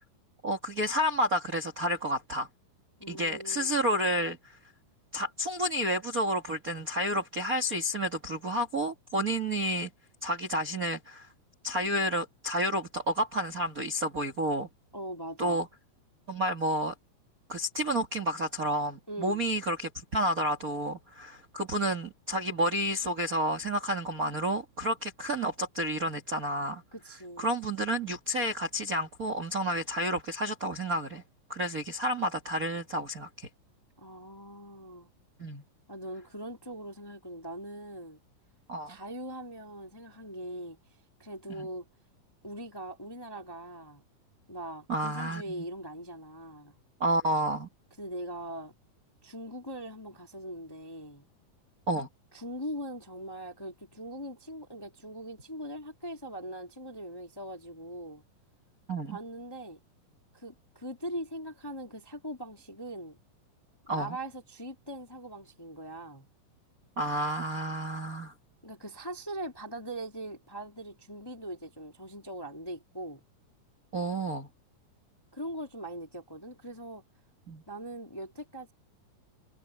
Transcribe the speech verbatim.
어, 그게 사람마다 그래서 다를 것 같아. 이게 음, 스스로를 자- 충분히 외부적으로 볼 때는 자유롭게 할 수 있음에도 불구하고 본인이 자기 자신을 자유로, 자유로부터 억압하는 사람도 있어 보이고 어, 맞아. 또 정말 뭐 그 스티븐 호킹 박사처럼 음, 몸이 그렇게 불편하더라도 그분은 자기 머릿속에서 생각하는 것만으로 그렇게 큰 업적들을 이뤄냈잖아. 그치. 그런 분들은 육체에 갇히지 않고 엄청나게 자유롭게 사셨다고 생각을 해. 그래서 이게 사람마다 다르다고 생각해. 아, 음. 아, 넌 그런 쪽으로 생각했거든. 나는 어, 자유하면 생각한 게 음. 그래도 우리가 우리나라가 막 아, 공산주의 이런 게 아니잖아. 어, 근데 내가 중국을 한번 갔었는데 어, 중국은 정말 그 중국인 친구 그러니까 중국인 친구들 학교에서 만난 친구들 몇 명 있어가지고 음, 봤는데 그 그들이 생각하는 그 사고 방식은 어, 나라에서 주입된 사고 방식인 거야. 아, 그러니까 그 사실을 받아들일 받아들일 준비도 이제 좀 정신적으로 안 돼 있고 오, 그런 걸 좀 많이 느꼈거든. 그래서 나는 여태까지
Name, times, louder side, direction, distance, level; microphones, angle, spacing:
voice 1, 0.4-2.5 3.1-4.5 5.1-9.9 10.2-11.3 11.6-14.7 15.4-15.7 16.3-16.9 17.5-26.8 27.4-31.2 31.5-33.5 35.4-35.6 38.7-39.0 41.5-41.7 44.9-45.4 47.0-47.7 51.9-52.1 58.9-59.2 63.9-64.2 67.0-68.3 73.9-74.5 77.5-77.6, equal, 35° right, 1.5 m, -30 dB
voice 2, 3.0-3.8 14.9-15.7 19.1-19.5 26.9-27.5 34.0-35.1 35.9-38.2 38.8-40.8 41.2-41.8 42.4-44.0 44.5-46.7 48.0-48.7 49.2-51.2 52.3-58.2 59.1-59.8 60.3-63.2 63.9-66.3 68.6-73.2 75.3-77.0 77.7-78.7, right 1 dB, 10° left, 1.6 m, -41 dB
omnidirectional pair, 4.1 m